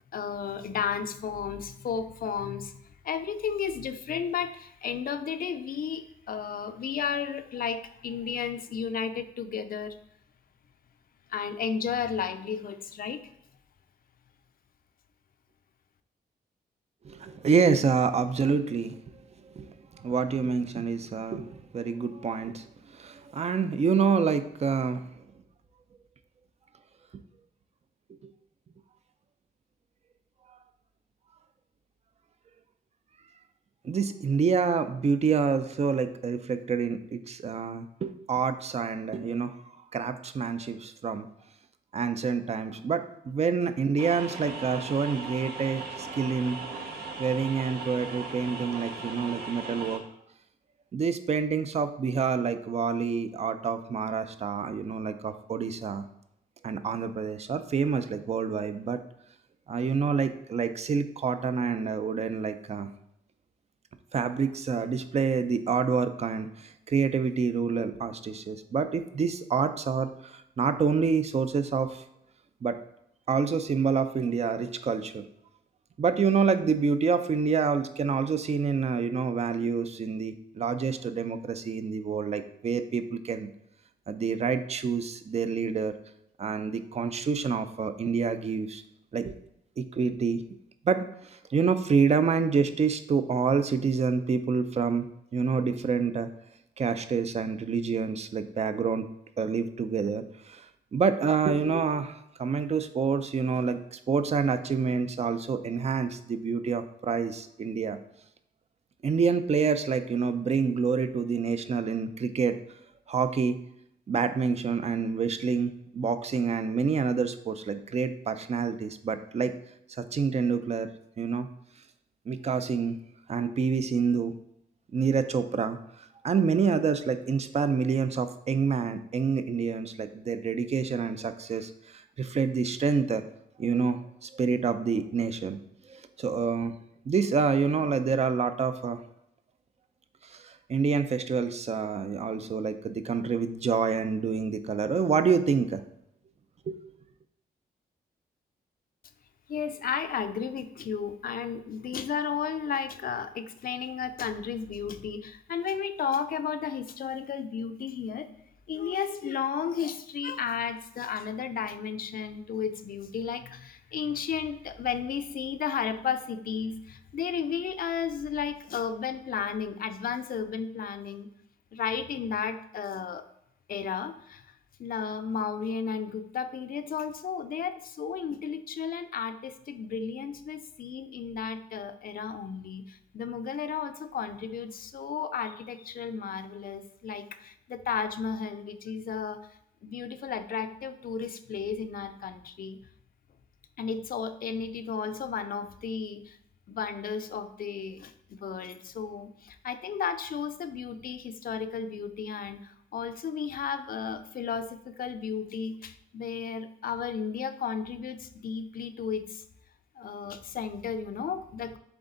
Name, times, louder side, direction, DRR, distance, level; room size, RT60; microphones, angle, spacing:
voice 1, 0.1-2.8 3.0-10.0 11.3-13.2 149.5-158.3 158.7-171.3 171.7-173.2 173.7-174.4 174.8-189.4 189.8-192.8 193.8-196.4 196.7-209.4 210.0-211.8, left 7 dB, 60° left, 10 dB, 0.5 m, -33 dB
voice 2, 17.0-22.7 22.9-25.0 33.8-39.6 39.9-41.3 41.9-46.6 47.2-50.0 50.9-56.0 56.6-59.0 59.7-62.9 64.1-72.0 72.6-72.8 73.3-75.3 76.0-83.5 84.1-85.9 86.4-88.8 89.1-89.3 89.8-90.4 90.8-96.3 96.8-99.1 99.4-100.7 100.9-108.0 109.0-112.6 113.1-113.6 114.1-119.5 120.0-120.9 121.2-121.5 122.3-123.0 123.3-124.3 124.9-133.2 133.6-135.6 135.9-136.7 137.1-139.0 140.2-145.8 146.7-146.8, right 5 dB, 40° right, 10 dB, 0.5 m, -27 dB
sound 1, 44.0-50.0, right 4 dB, 75° right, 1.1 m, -38 dB
8.0 x 3.5 x 3.9 m, 0.76 s
wide cardioid pair, 145°, 17 cm